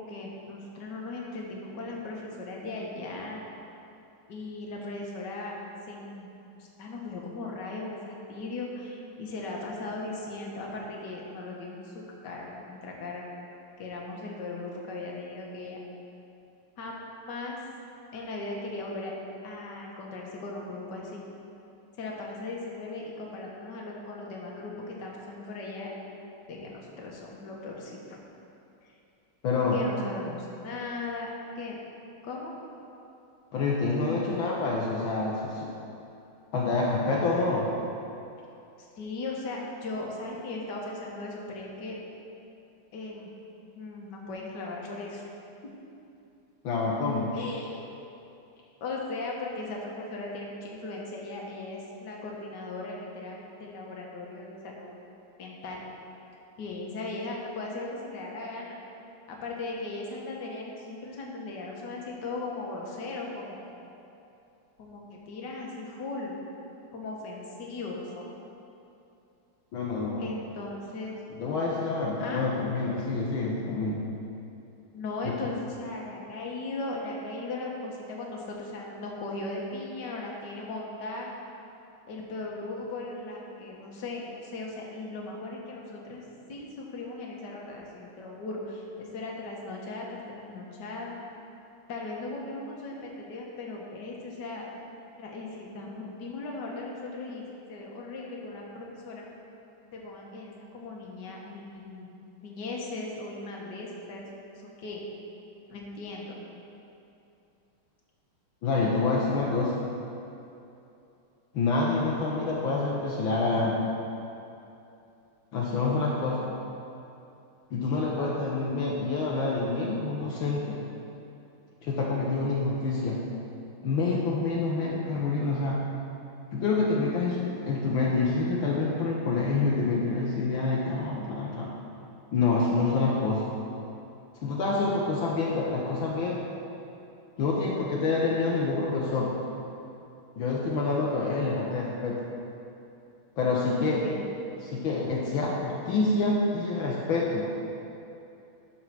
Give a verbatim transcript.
que nosotros no nos entendimos con las profesoras de allá y la profesora se, en- o sea, nos cogió como rabia, un fastidio y se la ha pasado diciendo, aparte que nos lo dijo en su cara, en nuestra cara, que éramos el peor grupo que había tenido, que ella jamás en la vida quería volver a, a encontrarse con un grupo así. Se la pasa diciéndole y comparándonos a los, con los demás grupos que están pasando por allá, de que nosotros somos lo peorcito, que Pero, no sabemos nada, que, ¿cómo? pero ¿y ustedes no han hecho nada para eso? O sea, eso es falta de respeto, ¿no? Sí, o sea, yo, sabes que yo he estado pensando eso, pero es que eh, mm, nos pueden clavar por eso. Claro, ¿cómo? O sea, porque esa profesora tiene mucha influencia, ella, ella es la coordinadora literal del laboratorio de salud mental. Y esa, ella puede hacer lo que se le da la gana. Aparte de que ella es santanderiana y tú sabes que los santanderianos son así todo como groseros, como, como que tiran así full, como ofensivos. No, no, no. Entonces, Te voy a decir la verdad. ah, Bueno, tranquila, sigue, sigue, termina. no, Yo- entonces, o sea, le ha caído, le ha caído la cosita con nosotros, o sea, nos cogió de piña, nos las tiene montadas, el peor grupo, las que, no sé, no sé, o sea, y lo mejor es que nosotros sí sufrimos en esa rotación, te lo juro. Eso era trasnochada tras trasnochada. Tal vez no cumplimos con sus expectativas, pero este, o sea, tra- y si damos, dimos lo mejor de nosotros y se ve horrible que unas profesoras se pongan en esas como niña, ni, ni- niñeces o limadres, o sea, eso, eso qué, no entiendo. o sea, yo te voy a decir una cosa. Nadie en esta vida puede hacer lo que se le haga gana. Así no son las cosas. Y tú no le puedes tener me- miedo a nadie, menos a un docente que está cometiendo una injusticia. Menos, menos, menos, Carolina. O sea, yo quiero que te metas eso en tu mente. Yo sé que tal vez por el colegio te metieron esa idea de que, ah, tal, tal. No, así no son las cosas. Si tú estás haciendo tus cosas bien, la- las cosas bien, tú no tienes por qué tenerle miedo a ningún profesor. Yo le estoy mandando que vayas y le falta de respeto. Pero sí que, Ok. sí que exija justicia y respeto.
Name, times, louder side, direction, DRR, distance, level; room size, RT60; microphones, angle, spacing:
voice 1, 0.0-3.4 4.3-5.5 5.9-6.3 6.6-13.3 13.8-15.8 16.8-17.6 18.1-19.1 19.4-21.2 22.0-25.9 26.5-28.2 28.8-29.0 29.7-31.3 31.6-31.8 32.2-32.5 38.8-42.0 42.9-43.3 43.8-45.2 45.6-45.8 47.3-47.8 48.8-54.9 55.4-55.8 56.6-58.8 59.3-63.6 64.8-66.4 66.9-68.0 70.2-71.2 72.2-72.4 74.9-81.3 82.1-86.2 86.5-91.2 91.9-94.7 95.2-97.4 97.7-99.2 99.9-102.1 102.4-104.3 104.6-105.0 105.7-106.4 143.7-144.2, left 2 dB, 60° left, -2 dB, 1.8 m, -38 dB
voice 2, 29.4-29.8 33.5-35.7 36.5-37.7 46.6-47.3 69.7-70.3 71.4-74.0 108.6-109.8 111.5-113.8 115.5-116.6 117.7-120.8 121.8-123.2 123.8-125.8 126.5-131.7 132.3-133.6 134.4-136.4 137.4-139.3 140.4-142.2 143.4-144.0 144.6-147.5, left 3 dB, 75° left, -4 dB, 1.7 m, -27 dB
12.0 x 4.7 x 6.1 m, 2.8 s
omnidirectional pair, 2.3 m